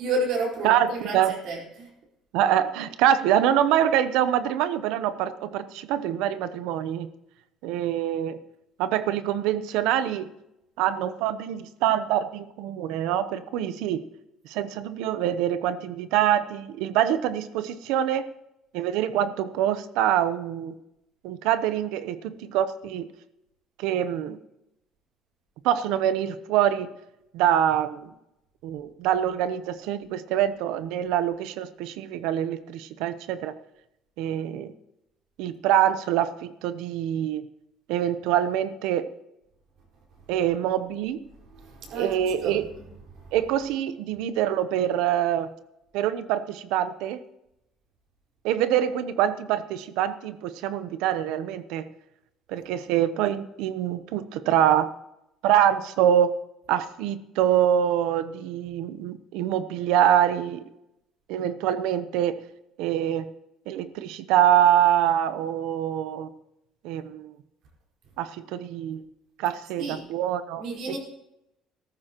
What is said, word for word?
Io arriverò pronta, Caspita. grazie a te. Eh, caspita, non ho mai organizzato un matrimonio, però ne ho, par- ho partecipato in vari matrimoni. E, vabbè, quelli convenzionali hanno un po' degli standard in comune, no? Per cui sì, senza dubbio vedere quanti invitati, il budget a disposizione e vedere quanto costa un, un catering e tutti i costi che mh, possono venire fuori da, mh, dall'organizzazione di questo evento nella location specifica, l'elettricità, eccetera, e il pranzo, l'affitto di eventualmente eh, mobili Ah, e, giusto. e- e così dividerlo per, eh, per ogni partecipante e vedere quindi quanti partecipanti possiamo invitare realmente, perché se poi in tutto tra pranzo, affitto di immobiliari, eventualmente eh, elettricità o ehm, affitto di casse da Sì, suono, mi e viene,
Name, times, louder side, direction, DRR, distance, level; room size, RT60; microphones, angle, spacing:
voice 1, 0.0-1.9 41.5-42.9 43.1-43.3 69.8-70.0 70.6-71.0, right 2 dB, 60° right, -2 dB, 4.5 m, -31 dB
voice 2, 0.6-1.3 2.3-7.1 7.6-8.4 8.8-10.3 10.8-14.1 14.4-18.3 18.7-20.7 21.2-23.1 23.8-24.4 25.6-26.9 27.3-28.1 28.6-33.5 34.2-34.7 35.4-37.5 37.9-39.1 40.3-41.2 41.9-42.7 43.3-45.5 45.9-47.2 48.4-51.9 52.5-54.9 55.4-56.4 56.7-60.6 61.3-62.4 62.8-63.3 63.7-66.3 66.8-67.3 68.2-69.0 69.4-71.0, right 10 dB, 85° right, 13 dB, 0.8 m, -25 dB
15.5 x 14.0 x 3.0 m, 0.85 s
cardioid pair, 160°, 0 cm